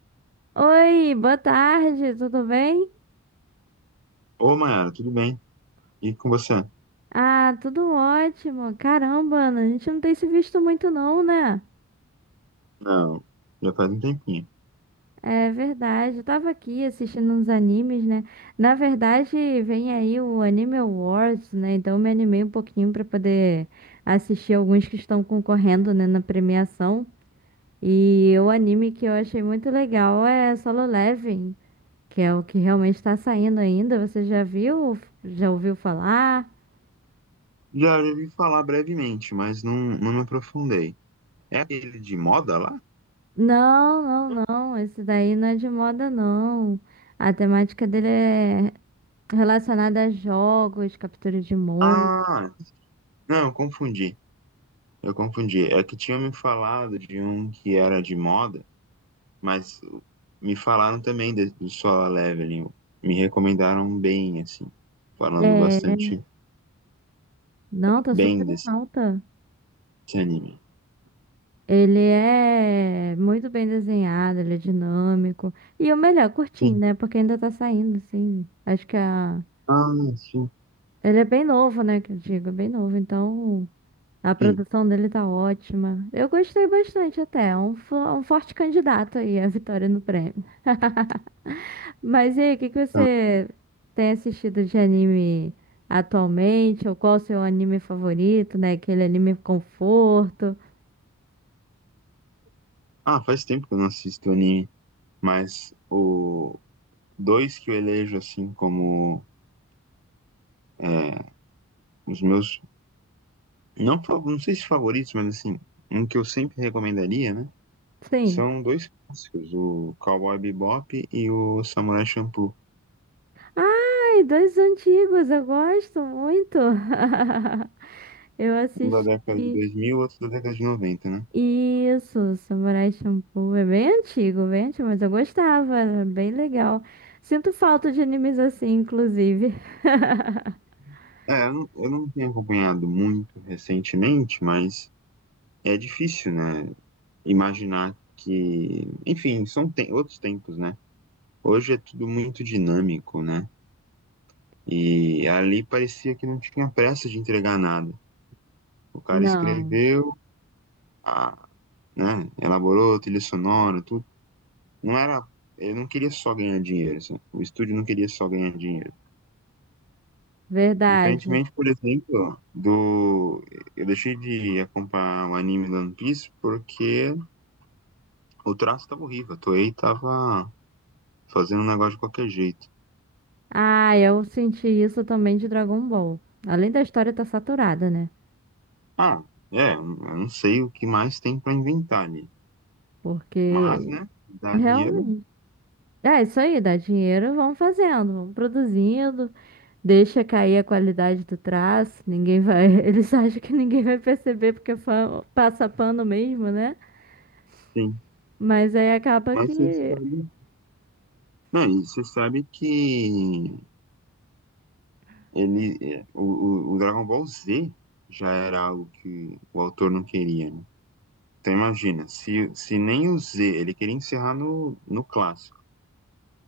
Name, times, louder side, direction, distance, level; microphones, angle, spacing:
voice 1, 0.6-2.9 7.1-11.6 15.2-27.1 27.8-31.5 32.2-36.5 43.4-46.8 47.2-48.7 49.3-52.1 65.4-66.1 67.7-68.2 68.7-69.2 71.7-75.5 75.8-79.4 81.0-83.7 84.2-93.5 94.0-95.5 95.9-100.6 118.1-118.4 123.4-128.9 129.4-129.6 131.3-140.5 140.9-141.1 159.1-159.8 170.5-171.4 183.5-186.2 186.4-188.1 193.0-193.9 194.5-195.2 196.0-199.6 199.8-206.7 208.4-209.9, right 3 dB, 40° right, 0.7 m, -20 dB
voice 2, 4.4-5.4 6.0-6.7 12.8-13.2 13.6-14.5 37.7-40.9 41.5-42.8 51.8-52.5 53.3-54.1 55.0-58.6 59.4-60.0 60.4-62.7 63.0-64.7 65.2-66.2 68.1-68.7 70.1-70.6 76.6-76.8 79.7-80.5 84.4-84.6 92.9-93.1 103.1-104.7 105.2-106.6 107.2-109.2 110.8-111.3 112.1-112.6 113.8-115.6 115.9-117.5 118.4-122.5 128.8-131.3 140.9-141.0 141.3-144.9 145.6-146.7 147.3-147.9 148.3-150.8 151.4-153.5 154.7-158.0 159.1-160.1 161.0-161.4 162.0-164.0 164.8-165.2 165.6-168.9 170.9-177.3 178.5-180.5 181.3-182.5 189.0-189.2 189.5-192.3 193.5-195.1 207.8-208.0 209.3-210.3 211.5-213.6 215.3-217.7 218.1-220.6 221.4-225.5, right 2 dB, 65° right, 3.5 m, -23 dB
head